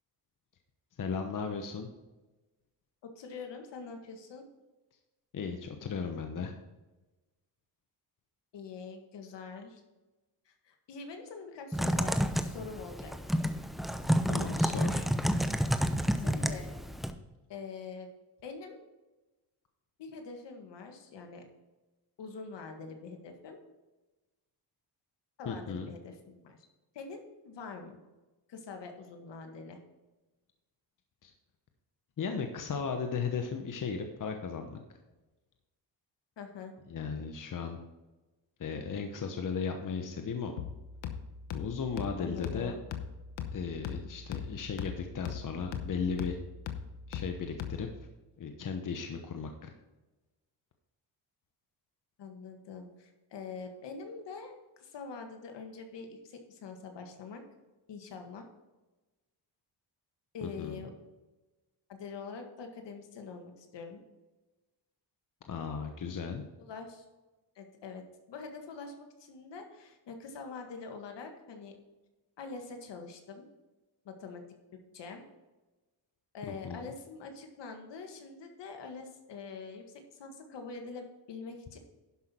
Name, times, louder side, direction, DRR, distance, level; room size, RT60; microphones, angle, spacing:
voice 1, 1.0-1.9 5.3-6.5 14.3-15.1 25.4-25.9 31.2-31.3 32.2-34.8 36.9-37.8 38.6-40.5 41.5-42.7 43.5-46.4 47.1-47.9 48.4-49.7 60.4-60.7 65.5-66.4 76.5-76.8, left 5 dB, 45° left, 5 dB, 1.1 m, -36 dB
voice 2, 3.0-4.5 8.5-9.8 10.5-13.4 16.2-16.7 17.5-18.1 18.4-18.8 20.0-21.4 22.2-23.6 25.4-26.7 26.9-28.0 28.5-29.8 36.4-36.7 42.2-42.8 52.2-57.4 57.9-58.4 60.3-60.9 61.9-64.0 66.6-67.0 67.6-68.0 68.3-71.7 72.4-73.5 74.1-74.4 74.9-75.2 76.3-81.8, left 4 dB, 70° left, 4 dB, 1.8 m, -44 dB
Typing, 11.7-17.1, equal, ahead, 0.8 m, -29 dB
sound 1, 40.6-48.1, left 7 dB, 90° left, 1.0 m, -41 dB
11.5 x 5.8 x 4.5 m, 1.1 s
cardioid pair, 80°, 44 cm